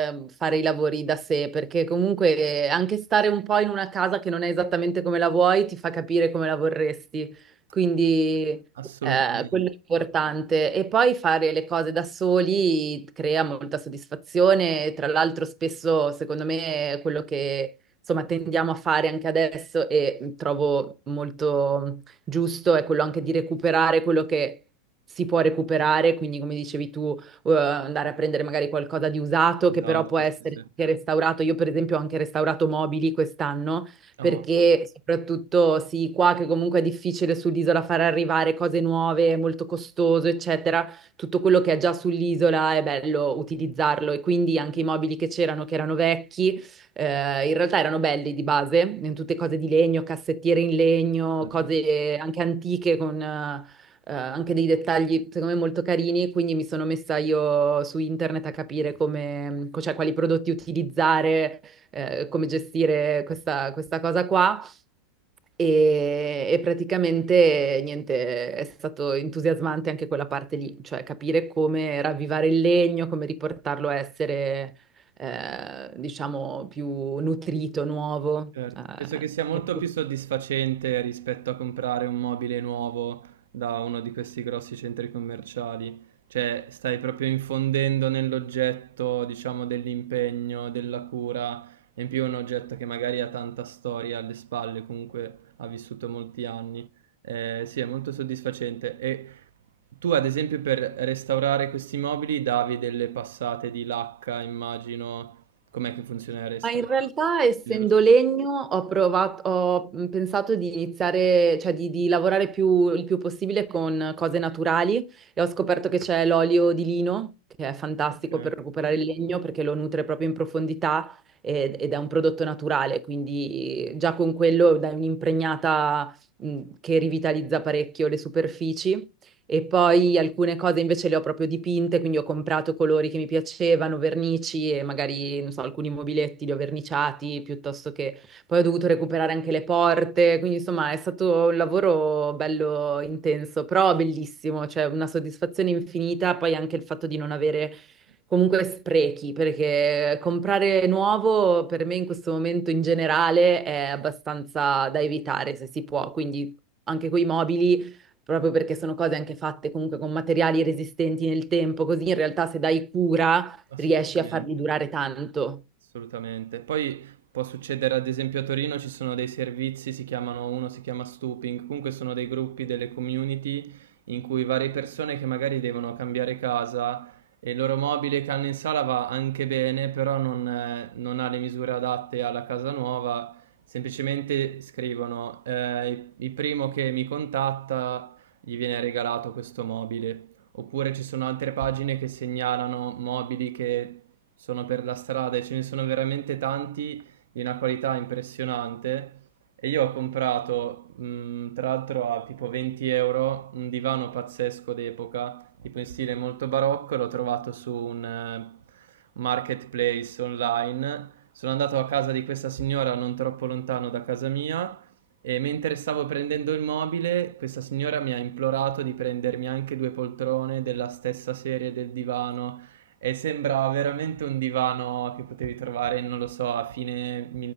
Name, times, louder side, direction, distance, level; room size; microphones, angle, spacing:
voice 1, 0.0-7.4 7.7-8.6 9.0-17.7 18.1-22.0 22.3-24.6 25.2-33.9 34.2-46.7 47.0-53.6 54.1-64.7 65.6-74.7 75.2-79.1 106.6-115.1 115.4-117.3 117.6-121.2 121.4-126.1 126.4-129.1 129.5-147.8 148.3-156.5 156.9-157.9 158.3-165.6, right 5 dB, 25° right, 0.7 m, -24 dB
voice 2, 8.8-9.6 29.8-30.3 30.6-30.7 34.2-34.4 51.4-51.7 78.6-96.9 97.2-99.4 100.0-105.4 105.7-107.1 107.7-107.9 118.3-118.5 163.7-163.8 164.2-164.5 165.9-183.4 183.7-194.0 194.5-199.2 199.6-208.9 209.2-214.9 215.2-227.5, right 12 dB, 60° right, 0.4 m, -29 dB
8.4 x 5.5 x 3.7 m
figure-of-eight pair, 90°, 0 cm